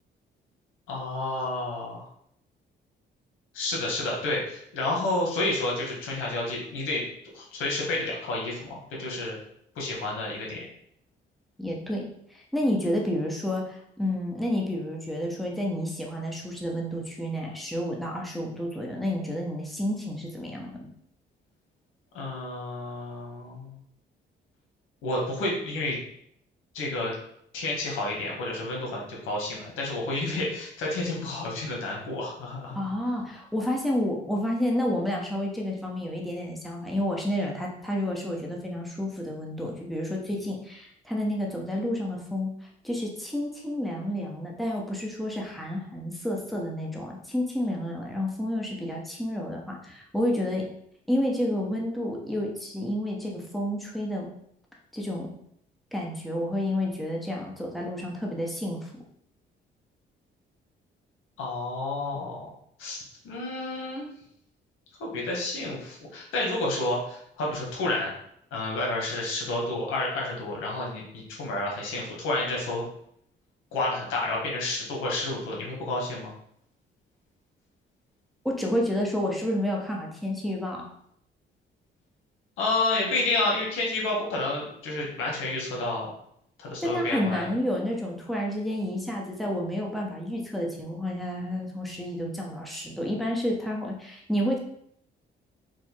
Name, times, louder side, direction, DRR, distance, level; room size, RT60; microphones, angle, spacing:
voice 1, 0.9-2.1 3.5-7.0 7.3-9.4 9.7-10.6 22.1-23.8 25.0-26.0 26.7-27.1 27.5-32.8 61.4-62.5 62.8-64.1 65.0-68.1 68.5-72.8 73.7-76.3 82.6-86.1 86.6-87.5, left 2 dB, 85° left, -2 dB, 1.5 m, -30 dB
voice 2, 11.6-20.9 32.7-42.5 42.8-50.7 51.1-54.3 54.9-55.3 55.9-58.9 78.4-80.8 86.8-94.6, left 1 dB, ahead, -2 dB, 1.0 m, -30 dB
4.7 x 2.4 x 4.4 m, 0.70 s
cardioid pair, 90°, 20 cm